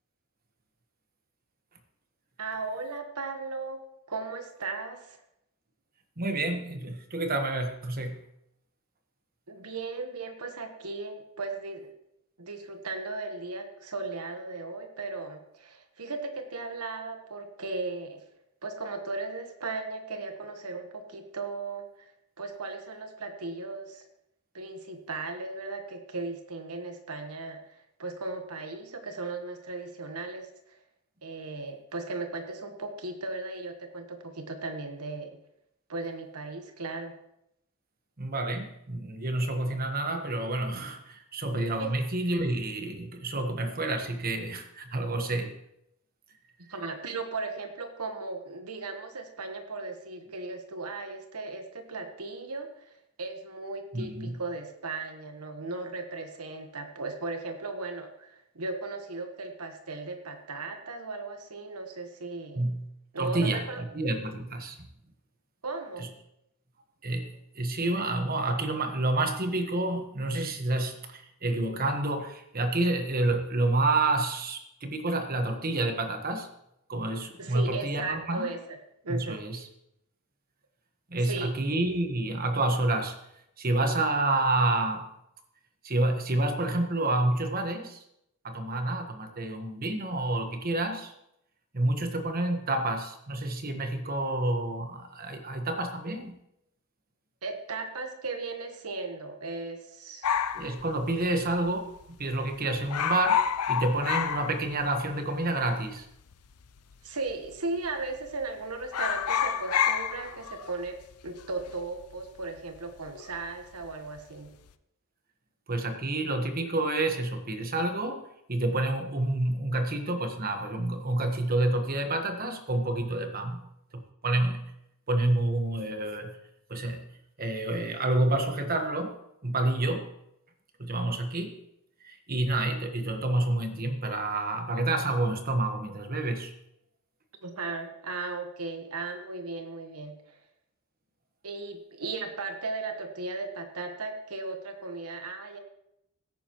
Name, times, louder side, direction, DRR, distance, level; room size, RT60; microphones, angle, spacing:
voice 1, 2.4-5.2 9.5-11.9 12.4-18.2 18.6-21.8 22.4-24.0 24.5-30.5 31.2-35.3 35.9-37.1 41.8-42.0 46.7-52.9 53.2-62.6 63.1-63.8 65.6-66.1 77.4-78.8 79.0-79.4 81.2-81.5 97.4-100.3 107.0-111.0 111.2-114.5 137.4-140.4 141.4-145.6, right 3 dB, 85° right, 6 dB, 1.3 m, -36 dB
voice 2, 6.2-8.2 38.2-45.5 53.9-54.3 62.6-62.9 63.2-63.6 63.9-64.8 66.0-66.1 67.0-76.5 76.9-78.5 79.1-79.6 81.1-83.1 83.6-85.1 85.8-88.0 88.4-91.1 91.7-96.4 100.5-106.1 115.7-118.2 118.5-123.6 123.9-124.6 125.1-126.3 126.7-127.1 127.4-129.1 129.4-130.0 130.8-131.5 132.0-136.5, right 2 dB, 40° right, 5 dB, 1.3 m, -29 dB
sound 1, 100.2-101.7 102.0-102.1 102.3-102.6 102.9-105.1 105.4-105.5 106.3-107.0 107.3-107.6 107.9-108.5 108.8-113.5 113.7-114.2, left 8 dB, 85° left, 0.6 m, -29 dB
16.5 x 9.3 x 3.1 m, 0.80 s
head